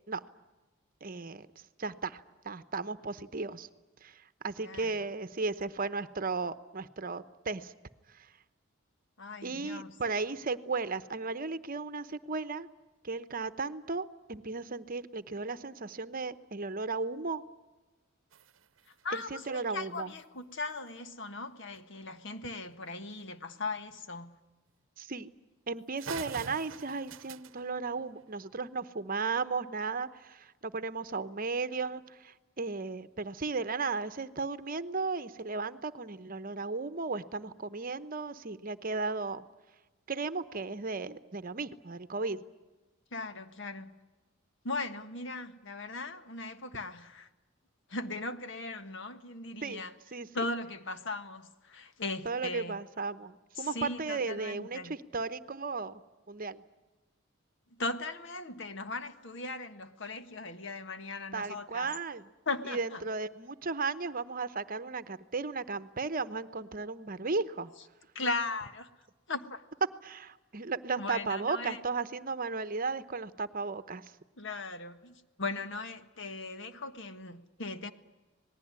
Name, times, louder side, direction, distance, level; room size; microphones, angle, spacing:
voice 1, 1.0-1.5 1.8-3.7 4.0-7.7 8.1-8.3 9.4-12.7 13.0-17.4 19.1-20.1 25.0-25.3 25.7-39.4 40.1-42.4 49.6-49.8 50.1-50.4 52.2-56.0 56.3-56.6 61.3-62.2 62.7-67.7 70.0-74.1, right 4 dB, 45° right, 0.9 m, -35 dB
voice 2, 4.6-5.0 9.2-9.9 19.0-24.4 43.1-44.0 44.6-47.3 47.9-49.9 50.3-52.8 53.6-54.9 57.7-61.9 62.4-63.0 68.1-68.9 69.3-69.6 70.9-71.8 74.4-77.9, left 3 dB, 60° left, 1.5 m, -38 dB
coat hangers dropped, 18.3-20.3 21.7-21.8 22.2-22.3 22.7-22.9 23.8-23.9 24.7-24.8 25.3-25.4 25.7-25.8 26.0-28.7, right 6 dB, 70° right, 0.8 m, -47 dB
27.0 x 19.5 x 9.6 m
head